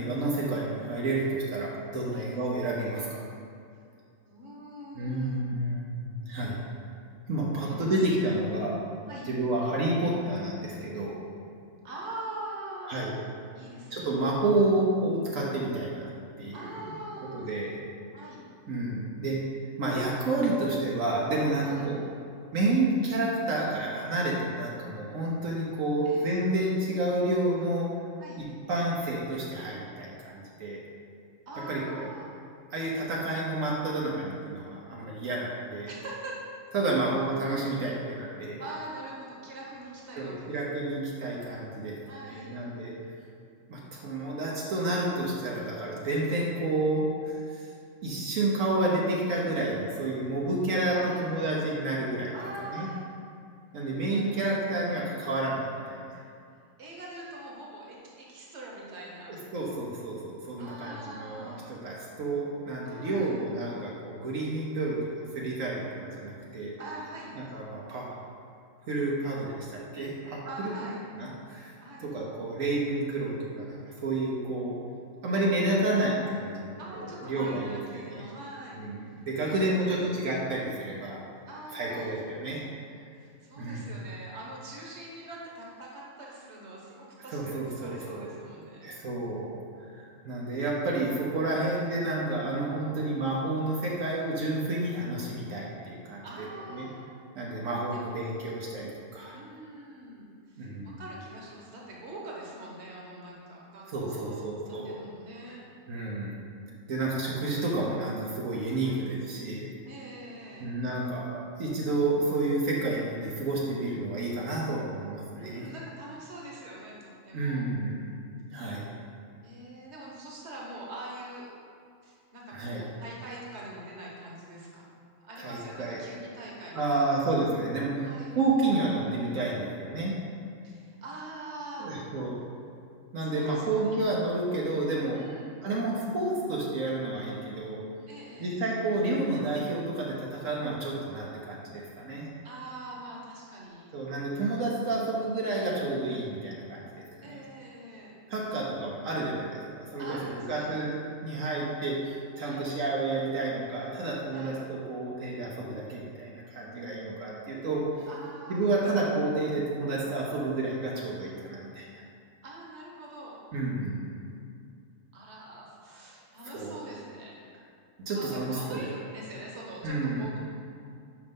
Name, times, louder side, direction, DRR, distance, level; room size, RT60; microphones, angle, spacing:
voice 1, 0.0-3.2 4.9-6.6 7.3-8.8 9.2-11.1 12.8-13.2 13.9-16.1 16.4-16.9 17.3-17.8 18.7-19.4 19.8-22.0 22.5-27.9 28.7-30.8 31.7-32.1 32.7-35.9 36.7-38.6 40.2-42.0 42.2-42.9 43.7-47.7 48.0-52.3 52.6-52.9 53.7-56.2 59.3-65.1 65.3-66.7 67.3-68.1 68.9-69.7 69.9-70.7 71.2-71.7 72.0-74.8 75.2-78.3 78.7-81.2 81.7-82.6 83.6-84.0 87.3-88.3 88.8-89.6 89.9-96.4 96.7-96.9 97.4-99.4 100.6-101.0 103.9-105.0 105.9-106.3 106.9-109.7 110.6-115.7 117.3-118.1 118.5-118.9 122.5-122.9 125.4-126.0 126.7-128.1 128.3-130.2 131.8-132.4 133.1-135.2 135.6-137.8 138.4-142.3 143.9-146.9 147.2-147.4 148.3-150.0 150.5-158.1 158.5-162.0 163.5-164.1 166.5-166.8 168.1-168.8 169.8-170.2, right 2 dB, 85° right, -4 dB, 1.4 m, -30 dB
voice 2, 4.3-5.6 7.5-8.0 9.1-9.3 11.8-13.0 13.5-14.1 16.5-17.5 18.1-18.4 21.6-21.8 26.0-26.2 28.2-28.4 31.5-32.3 35.9-36.4 38.6-40.8 42.0-42.6 50.9-51.4 52.3-53.0 54.0-54.4 56.8-59.3 60.6-61.7 62.8-63.4 66.8-67.3 70.4-71.0 71.8-72.1 76.8-78.8 79.1-80.2 81.5-82.1 83.1-88.9 91.6-91.8 96.2-97.1 97.9-98.1 99.3-100.7 101.0-105.6 108.8-109.0 109.8-110.7 115.4-117.6 119.4-121.5 122.0-124.8 125.2-127.0 128.0-128.3 129.0-129.1 130.6-131.9 133.2-134.0 135.1-135.4 138.1-138.5 142.4-143.9 147.2-148.2 150.0-150.7 152.4-152.6 154.3-154.5 158.1-158.9 162.4-163.4 165.1-167.5 168.1-170.4, right 1 dB, 60° right, -3 dB, 1.5 m, -43 dB
5.5 x 5.4 x 5.4 m, 2.4 s
omnidirectional pair, 1.3 m